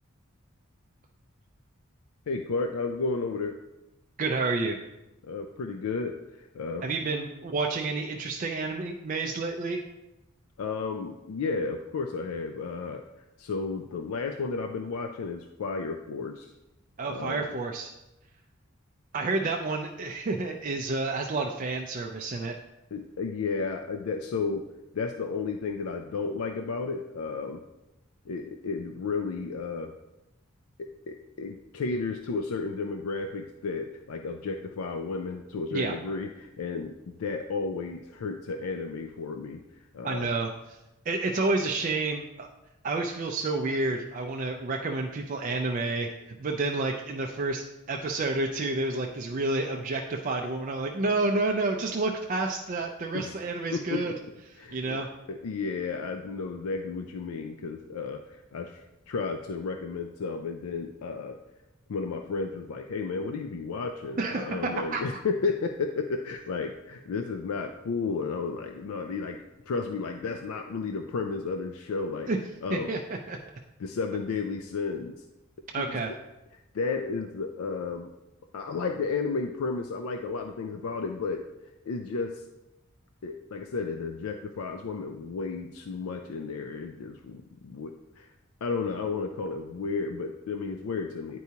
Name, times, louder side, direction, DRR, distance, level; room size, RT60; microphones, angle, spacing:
voice 1, 2.3-3.6 5.2-6.9 10.6-13.0 13.4-16.5 17.1-17.6 22.9-24.6 24.9-27.6 28.3-29.9 30.8-39.6 39.9-40.3 53.1-53.4 53.7-54.2 54.6-55.0 55.3-61.4 61.9-69.4 69.7-72.3 72.6-73.0 73.8-75.2 75.8-76.2 76.7-78.1 78.5-81.4 81.9-82.4 83.2-88.3 88.6-91.4, left 4 dB, 85° left, 6 dB, 0.4 m, -33 dB
voice 2, 4.2-4.8 6.8-9.8 17.0-17.9 19.1-22.5 35.7-35.9 40.0-40.8 41.1-42.5 42.8-46.1 46.4-47.6 47.9-54.1 54.7-55.1 64.2-65.0 72.3-72.4 72.7-73.4 75.7-76.1, right 3 dB, 40° right, 2 dB, 0.4 m, -29 dB
9.3 x 4.6 x 2.8 m, 0.94 s
head